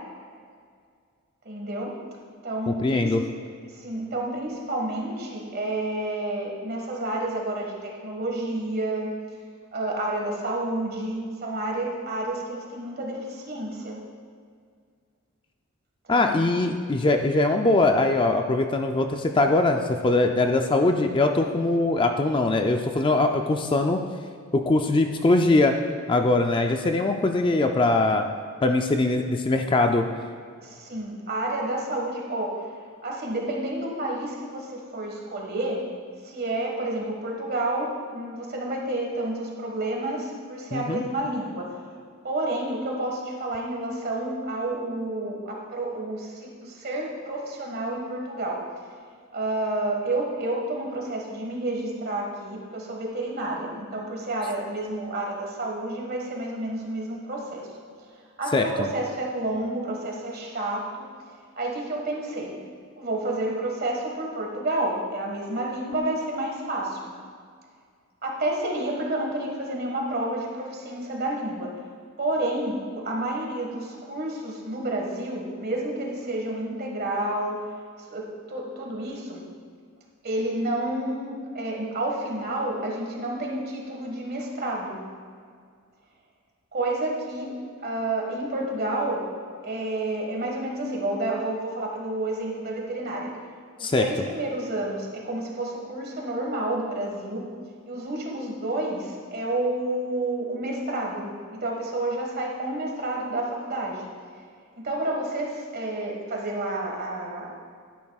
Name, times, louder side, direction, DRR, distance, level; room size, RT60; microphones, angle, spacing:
voice 1, 1.4-1.9 2.4-3.2 3.6-9.1 9.7-14.0 16.1-16.6 30.6-32.7 33.0-35.8 36.2-41.9 42.2-48.6 49.3-57.7 58.4-61.1 61.6-62.5 63.0-67.1 68.2-71.8 72.2-77.7 78.0-79.4 80.2-85.0 86.7-87.5 87.8-89.3 89.6-93.3 93.8-97.4 97.9-104.1 104.8-107.5, right 1 dB, 45° right, -1 dB, 1.6 m, -30 dB
voice 2, 2.7-3.2 16.1-24.0 24.5-25.7 26.1-28.2 28.6-30.1 40.7-41.0 58.5-58.9 93.8-94.1, left 2 dB, 25° left, 5 dB, 0.4 m, -22 dB
12.0 x 10.0 x 2.3 m, 2.1 s
head